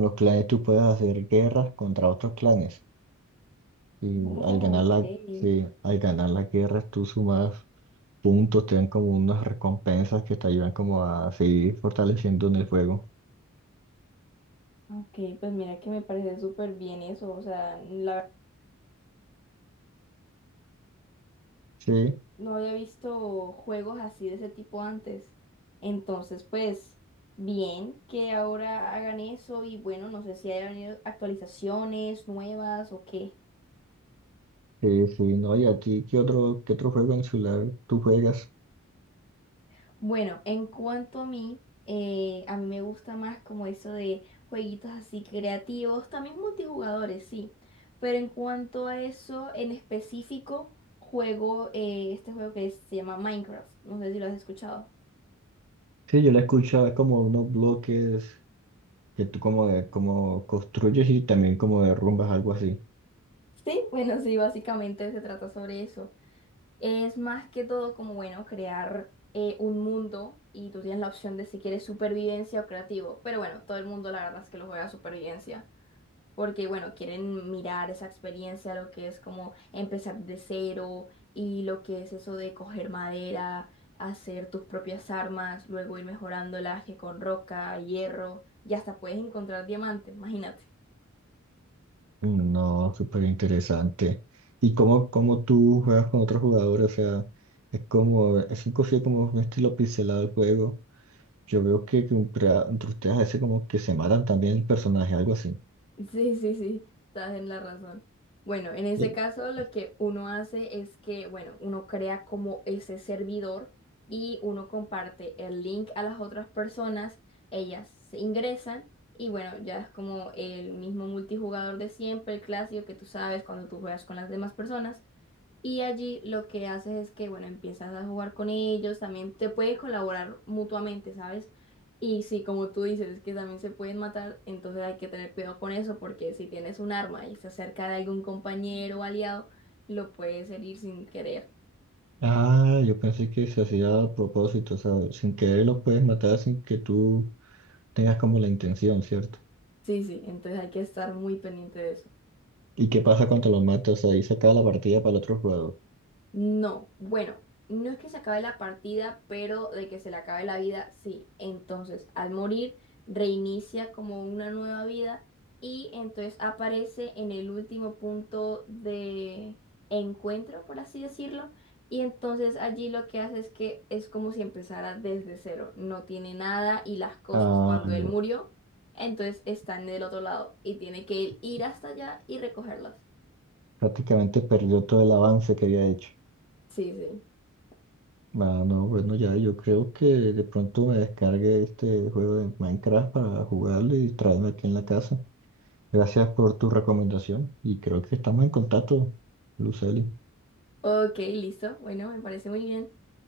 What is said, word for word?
los clanes tú puedes hacer guerras contra otros clanes. Y al Oh, ganar ok. la, sí, al ganar las guerras tú sumas puntos, te dan como unas recompensas que te ayudan como a seguir fortaleciendo en el juego. Ok, pues mira que me parece súper bien eso. O sea, la verdad Sí, no había visto juegos así de ese tipo antes. Entonces, pues, bien que ahora hagan eso y bueno, no sé si hayan venido actualizaciones nuevas o qué. sí, sí, no, y a ti, ¿qué otro, qué otro juego en celular tú juegas? Bueno, en cuanto a mí, eh, a mí me gusta más como eso de jueguitos así creativos, también multijugadores, sí. Pero en cuanto a eso, en específico, juego eh, este juego que se llama Minecraft. No sé si lo has escuchado. Sí, yo la escuchaba como unos bloques que tú como, de- como construyes y también como derrumbas algo así. Sí, bueno, sí, básicamente se trata sobre eso. Es más que todo como, bueno, crear eh, un mundo y tú tienes la opción de si quieres supervivencia o creativo. Pero bueno, todo el mundo la verdad es que lo juega supervivencia. Porque bueno, quieren mirar esa experiencia, lo que es como empezar de cero y lo que es eso de coger madera, hacer tus propias armas, luego ir mejorándolas que con roca, hierro y hasta puedes encontrar diamantes, imagínate. No, súper interesante. ¿Y cómo, cómo tú juegas con otros jugadores? O sea, es como, es inclusive como un estilo pixelado el juego. Yo veo que, que entre, entre ustedes a veces como que se matan también el personaje, algo así. Sí, sí, sí, estás en la razón. Bueno, en ese Sí. caso lo que uno hace es que, bueno, uno crea como ese servidor y uno comparte el link a las otras personas, ellas se ingresan y bueno, ya es como el mismo multijugador de siempre, el clásico que tú sabes cuando tú juegas con las demás personas. Y allí lo que haces es que, bueno, empiezas a jugar con ellos, también te puede colaborar mutuamente, ¿sabes? Y sí, como tú dices, que también se pueden matar, entonces hay que tener cuidado con eso, porque si tienes un arma y se acerca de algún compañero o aliado, lo puedes herir sin querer. Ah, yo pensé que se hacía a propósito, o sea, sin querer los puedes matar sin que tú tengas como la intención, ¿cierto? Sí, sí, entonces hay que estar muy pendiente de eso. ¿Y qué pasa cuando los matas? Ahí se acaba la partida para el otro jugador. No, bueno, no es que se acabe la partida, pero de que se le acabe la vida, sí. Entonces, al morir, reinicia como una nueva vida y entonces aparece en el último punto de encuentro, por así decirlo. Y entonces allí lo que hace es que es como si empezara desde cero. No tiene nada y las cosas Ah, cuando él no. murió, entonces están del otro lado y tiene que ir hasta allá y recogerlas. Prácticamente perdió todo el avance que había hecho. Sí, sí. Ah, no, bueno, ya yo creo que de pronto me descargue este juego de Minecraft para jugarlo y traerme aquí en la casa. Gracias por tu recomendación y creo que estamos en contacto, Luceli. Ok, listo. Bueno, me parece muy bien.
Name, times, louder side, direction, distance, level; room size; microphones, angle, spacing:
voice 1, 0.0-2.8 4.0-5.1 5.4-7.6 8.2-13.0 21.9-22.2 34.8-38.4 56.1-58.3 59.2-62.8 92.2-94.2 94.6-97.3 97.7-100.8 101.5-105.6 109.0-109.1 142.2-147.3 148.0-149.3 152.8-155.7 177.3-178.1 183.8-186.0 188.3-195.2 195.9-199.1 199.6-200.1, right 3 dB, 85° right, 0.7 m, -23 dB
voice 2, 4.2-5.5 14.9-18.2 22.4-25.2 25.8-26.8 27.4-33.3 40.0-41.6 41.9-47.5 48.0-50.7 51.0-54.9 63.7-66.1 66.8-69.1 69.3-75.6 76.4-81.1 81.4-83.7 84.0-88.4 88.6-90.5 106.0-106.9 107.1-108.0 108.5-113.7 114.1-117.2 117.5-118.8 119.2-125.0 125.6-131.5 132.0-139.4 139.9-141.4 149.8-152.0 156.3-157.4 157.7-162.7 163.1-165.2 165.6-169.6 169.9-171.5 171.9-178.5 178.9-182.9 186.7-187.2 200.8-202.9, right 1 dB, 25° left, 2.0 m, -33 dB
7.6 x 4.0 x 3.6 m
head